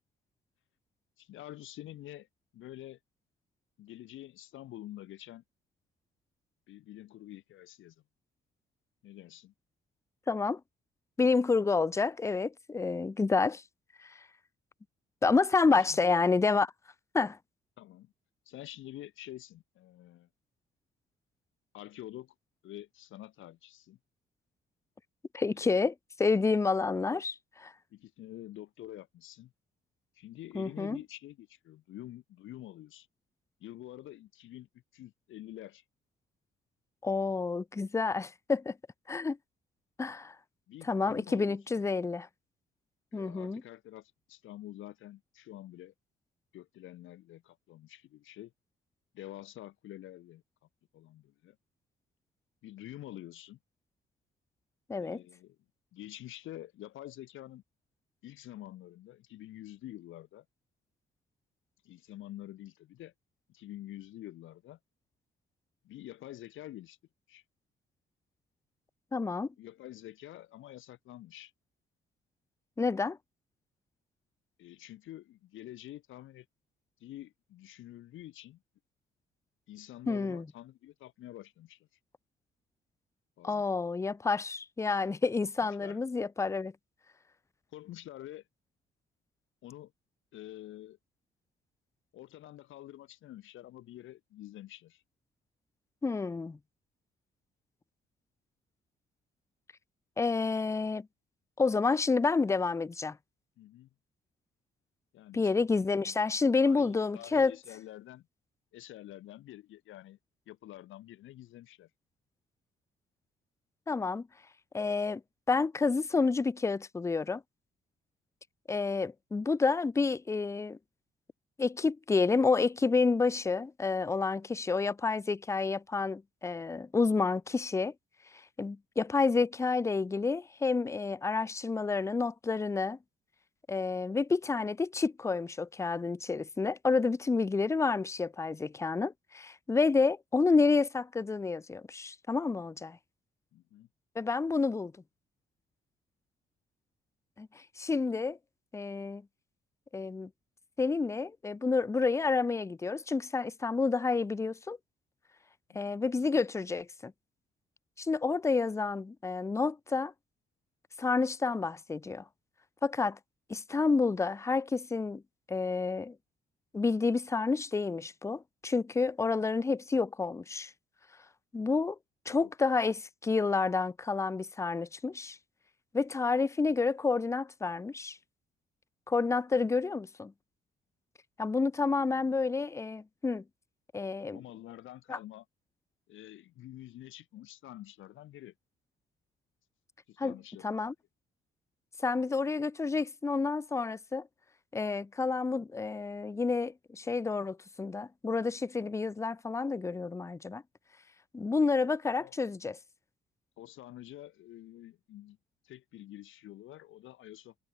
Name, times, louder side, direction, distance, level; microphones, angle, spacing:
voice 1, 1.2-2.3 2.5-3.0 3.8-5.4 6.7-8.0 9.0-9.5 15.7-16.1 17.8-18.1 18.5-20.3 21.7-22.3 22.6-24.0 27.1-27.2 27.9-29.5 30.1-33.1 33.6-35.8 40.7-41.6 43.1-45.9 46.5-48.5 49.1-50.4 50.9-51.6 52.6-53.6 55.0-55.6 55.9-57.6 58.2-60.5 61.8-63.1 63.5-64.8 65.8-67.0 67.3-67.4 69.6-71.5 74.6-76.5 77.0-78.6 79.7-81.9 83.4-83.6 85.8-86.0 87.7-88.4 89.6-89.9 90.3-91.0 92.1-95.0 103.6-103.9 105.1-105.7 106.6-108.3 108.7-110.2 110.5-111.9 143.5-143.9 155.7-155.8 172.3-172.5 182.1-182.3 184.3-185.4 186.1-188.5 190.1-190.9 202.2-202.3 203.6-205.4 205.6-207.5, left 14 dB, 80° left, 2.3 m, -47 dB
voice 2, 10.3-10.6 11.2-13.6 14.0-14.3 15.2-16.7 17.1-17.4 25.3-27.3 27.6-27.7 30.5-31.0 37.0-38.8 39.1-39.4 40.0-40.4 40.9-42.3 43.1-43.6 54.9-55.2 69.1-69.5 72.8-73.2 80.1-80.4 83.4-86.7 96.0-96.6 100.2-101.1 101.6-103.2 105.3-107.6 113.9-114.3 114.7-115.2 115.5-117.4 118.7-120.8 121.6-127.9 128.3-133.0 133.7-143.0 144.2-144.9 147.4-148.4 148.7-149.2 149.9-150.3 150.8-154.8 155.7-157.1 158.0-160.1 161.0-162.2 162.8-163.2 163.5-165.2 165.5-166.2 166.7-170.7 171.5-172.0 172.3-175.4 175.9-178.2 179.1-180.3 181.4-183.4 183.9-184.4 185.1-185.2 190.2-190.4 190.6-190.9 192.0-194.3 194.7-200.6 201.3-202.8, left 4 dB, 15° left, 0.4 m, -29 dB
cardioid pair, 90°, 20 cm